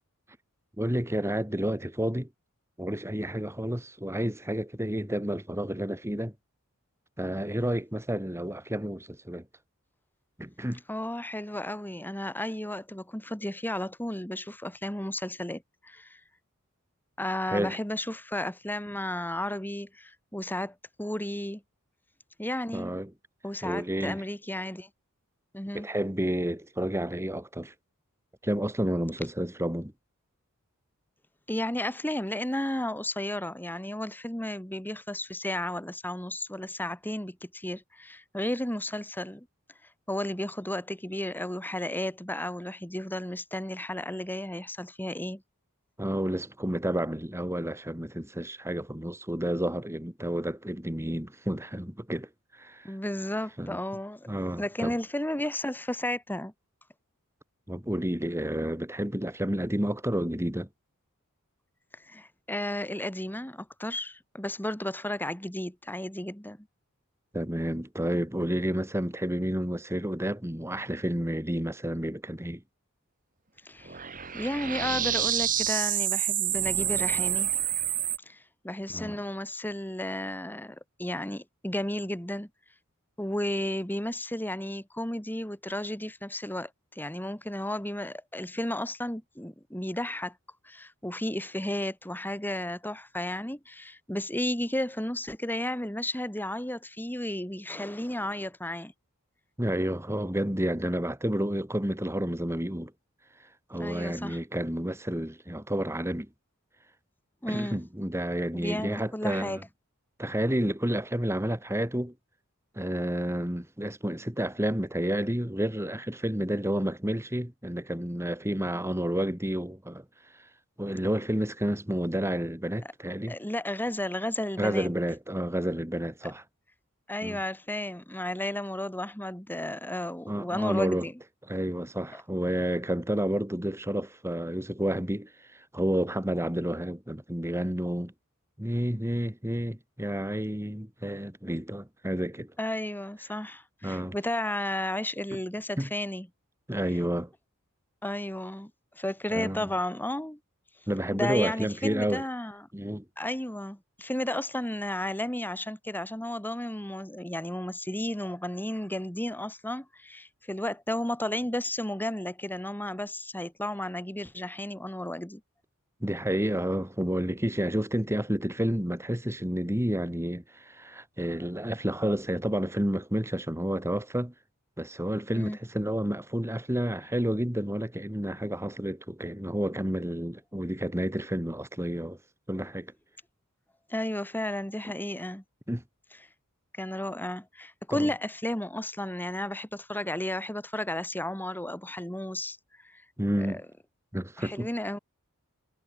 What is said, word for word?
بقول لك انا قاعد دلوقتي فاضي، موريش اي حاجه خالص، وعايز حاجه كده ايه تملى الفراغ اللي انا فيه ده. فايه رايك مثلا لو افلام ومسلسلات؟ اه، حلوة قوي. انا اي وقت بكون فاضية فيه على طول بشوف افلام ومسلسلات. أه حلو. بحب اشوف افلام آه، عربي، وساعات كوري يعني، طيب، وساعات قولي لي، امريكي عادي. مهم. بتحبي تتفرجي على ايه اكتر؟ افلام اصلا ولا مسلسلات في العموم؟ يعني افلام لانها قصيرة، يعني هو الفيلم بي- بيخلص في ساعة ولا ساعة ونص ولا ساعتين بالكتير، غير المسلسل. هو اللي بياخد وقت كبير قوي وحلقات بقى، والواحد يفضل مستني الحلقة اللي جاية هيحصل فيها ايه. اه، ولازم تكون متابع من الاول عشان ما تنساش حاجه في النص، وده ظهر امتى، وده ابن مين وده وكده. ف... بالظبط اه. اه لكن طب الفيلم بيحصل في ساعتها. طب قولي لي، آه، بتحبي الافلام القديمه اكتر ولا الجديده؟ آه القديمة أكتر، بس برضو بتفرج على الجديد عادي جدا. تمام. طيب قولي لي مثلا بتحبي مين من الممثلين القدام، واحلى فيلم ليه مثلا بيبقى كان ايه؟ يعني أقدر أقول لك كده إني بحب نجيب الريحاني. بحس إنه اه. ممثل آه يعني جميل جدا، وبيمثل يعني كوميدي وتراجيدي في نفس الوقت. يعني ممكن هو بيم... الفيلم أصلا بيضحك وفيه إفيهات وحاجة تحفة يعني، بس إيه يجي كده في النص كده يعمل مشهد يعيط فيه وي- ويخليني أعيط معاه. ايوه، هو بجد يعني انا بعتبره ايه قمة الهرم زي ما بيقول. هو أيوة يعني صح. كان ممثل يعتبر عالمي. امم. ده يعني ليه بيعمل كل حتى. حاجة. تخيلي ان كل الافلام اللي عملها في حياته، آم، اسمه ست افلام متهيألي، غير اخر فيلم ده اللي هو ما كملش، اللي كان فيه مع انور وجدي و... واللي هو الفيلم كان اسمه دلع البنات متهيألي. لا، غزل غزل غزل البنات. البنات، اه غزل البنات صح. أيوة مم. عارفاه، مع ليلى مراد وأحمد آه، آه، اه وأنور انور وجدي. وقت، ايوه صح. وكان طلع برضه ضيف شرف، آه، يوسف وهبي، هو ومحمد عبد الوهاب لما كان بيغنوا هي هي هي يا عين ريتا، حاجه زي كده. أيوة صح. اه. بتاع عشق الجسد فاني. ايوه. أيوة فاكراه آه. طبعا اه. انا بحب ده له يعني افلام كتير الفيلم ده، قوي. مم. أيوة الفيلم ده أصلا عالمي عشان كده، عشان هو ضامن مم- يعني ممثلين ومغنيين جامدين أصلا. في الوقت ده هما طالعين بس مجاملة كده، ان هما بس هيطلعوا مع نجيب الريحاني وأنور وجدي. دي حقيقة، اه وما اقولكيش يعني، شفت انت قفلة الفيلم ما تحسش ان دي يعني القفلة خالص. هي طبعا الفيلم مكملش عشان هو توفى، بس هو الفيلم مم. تحس ان هو مقفول قفلة حلوة جدا، ولا كأن حاجة حصلت، وكأن هو كمل، ودي كانت نهاية الفيلم الأصلية وكل حاجة. أيوة فعلا دي حقيقة. كان رائع. كل اه. أفلامه أصلا يعني أنا بحب أتفرج عليها، بحب أتفرج على سي عمر وأبو حلموس. مم. آه، حلوين أوي.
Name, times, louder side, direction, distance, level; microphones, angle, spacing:
voice 1, 0.8-2.3 2.8-6.3 7.2-9.5 10.4-10.8 17.5-17.8 22.7-23.1 23.6-24.2 25.7-27.7 28.4-29.9 46.0-53.0 53.6-53.8 54.3-55.0 57.7-60.7 67.3-72.6 78.9-79.2 99.6-102.9 103.7-106.3 107.5-109.6 110.2-112.1 112.7-120.0 120.3-120.5 120.8-123.4 124.6-126.4 127.2-127.4 130.3-131.1 131.4-138.1 138.6-142.5 143.8-144.1 145.8-145.9 146.7-147.3 149.3-149.7 150.9-152.3 152.7-153.0 166.0-174.3 174.8-182.2 182.5-182.9 185.7-185.8 187.9-188.1 193.2-193.6 194.1-194.7, right 1 dB, 10° right, 2.9 m, -30 dB
voice 2, 10.9-16.2 17.2-21.6 22.4-22.9 23.4-24.9 25.5-25.9 31.5-39.5 40.1-45.4 52.8-54.3 54.6-56.5 62.0-66.7 73.6-74.0 74.3-77.5 78.2-78.4 78.6-82.5 83.2-86.7 86.9-90.3 90.6-98.9 103.8-104.4 107.4-107.8 108.5-109.6 123.3-124.9 126.2-126.3 127.1-131.1 142.6-146.3 148.0-148.7 149.0-150.4 151.1-152.6 153.2-165.4 175.3-175.6 183.9-185.4 186.8-192.6 192.8-193.0 193.4-193.6 194.4-195.0, left 1 dB, 10° left, 3.3 m, -33 dB
sound 1, 73.9-78.2, right 10 dB, 40° right, 3.4 m, -28 dB
head